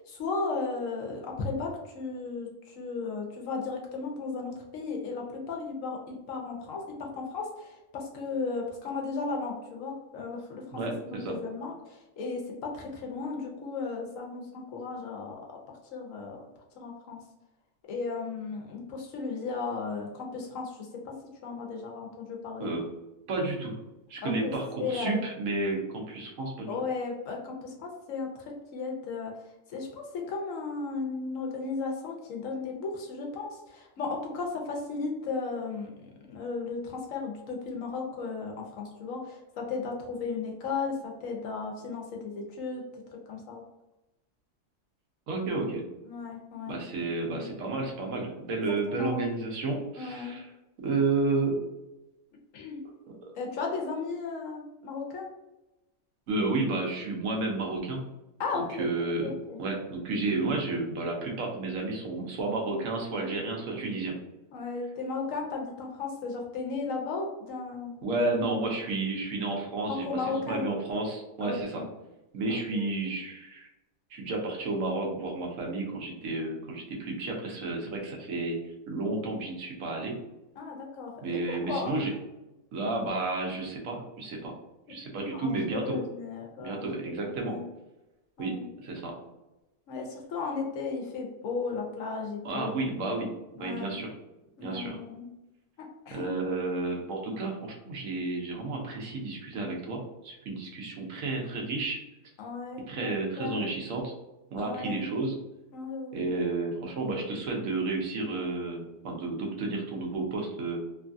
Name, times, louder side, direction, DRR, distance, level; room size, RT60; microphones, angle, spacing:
voice 1, 0.0-10.8 11.1-15.4 15.9-16.4 16.8-17.2 17.8-20.9 21.4-22.7 24.2-24.5 24.8-25.2 26.7-28.3 28.7-29.3 29.7-42.8 43.3-43.6 46.1-46.8 47.2-47.5 48.9-49.3 50.0-50.4 52.5-52.8 53.3-55.3 58.4-59.6 64.5-68.3 69.9-70.7 71.4-71.9 72.5-73.2 80.6-81.1 81.7-82.1 85.1-87.7 88.4-88.7 89.9-92.7 93.5-94.0 94.6-95.3 96.1-96.3 102.4-103.5 104.6-105.0 105.7-106.3, left 4 dB, 85° left, 1 dB, 1.1 m, -35 dB
voice 2, 10.7-11.4 22.6-22.8 23.3-23.7 24.1-26.7 45.3-45.8 46.7-50.5 50.8-51.6 53.1-53.3 56.3-58.1 58.5-59.3 59.6-64.1 68.0-71.8 72.3-73.7 74.1-78.6 78.9-80.2 81.2-82.1 82.7-84.5 84.9-86.0 86.6-87.6 88.4-89.1 92.4-93.3 93.5-94.1 94.6-95.0 96.1-102.0 102.9-104.1 104.5-105.4 106.1-110.8, right 3 dB, 80° right, 0 dB, 1.1 m, -31 dB
3.1 x 2.3 x 2.5 m, 0.97 s
omnidirectional pair, 1.3 m